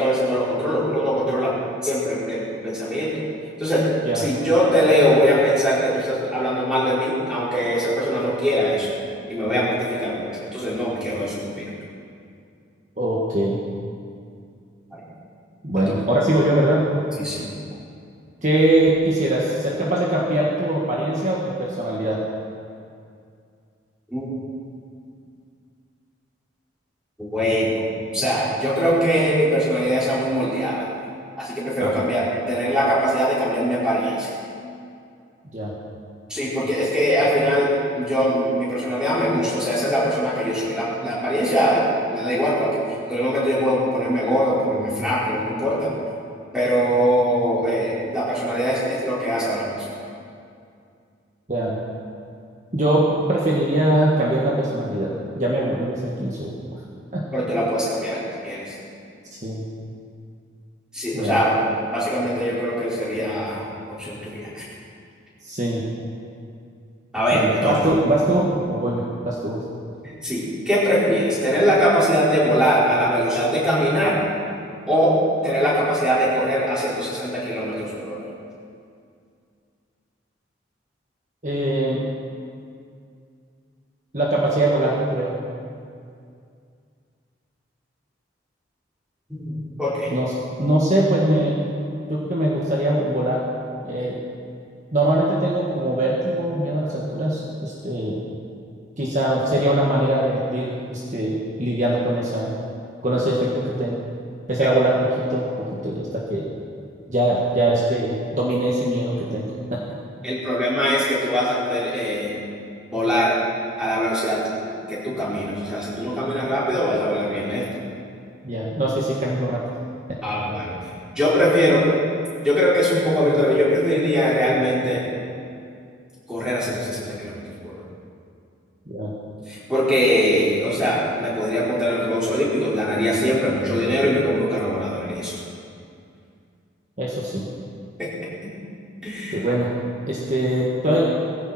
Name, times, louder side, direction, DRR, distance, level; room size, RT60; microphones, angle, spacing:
voice 1, 0.0-1.5 1.8-3.2 3.6-3.8 4.1-8.9 9.3-11.7 14.9-15.0 15.9-16.0 17.1-17.5 24.1-24.4 27.2-27.8 28.1-30.9 31.4-34.3 36.3-42.8 43.1-45.9 46.5-49.8 57.3-58.7 60.9-63.6 63.9-64.6 67.1-67.7 70.2-74.2 74.9-75.2 75.4-78.2 89.3-90.1 104.6-104.7 110.2-112.3 112.9-113.4 113.8-114.5 114.9-117.7 120.2-120.7 121.1-121.8 122.4-125.0 126.3-127.4 127.7-127.8 129.4-135.3 138.0-138.1 139.0-139.4, equal, 5° right, -9 dB, 5.0 m, -22 dB
voice 2, 13.0-13.6 15.6-16.8 18.4-22.2 31.8-32.0 35.5-35.8 51.5-51.8 52.7-56.5 57.1-57.3 59.3-59.6 61.1-61.4 65.4-65.8 67.3-69.6 81.4-82.0 84.1-85.3 90.1-90.3 90.6-91.7 92.1-93.4 93.8-94.2 94.9-98.2 99.0-102.5 103.0-103.5 103.8-104.0 104.5-105.5 105.8-106.5 107.1-109.8 118.4-119.6 128.9-129.2 137.0-137.5 139.3-139.7 140.1-141.2, right 1 dB, 35° right, -4 dB, 1.8 m, -22 dB
19.5 x 16.5 x 4.5 m, 2.3 s
head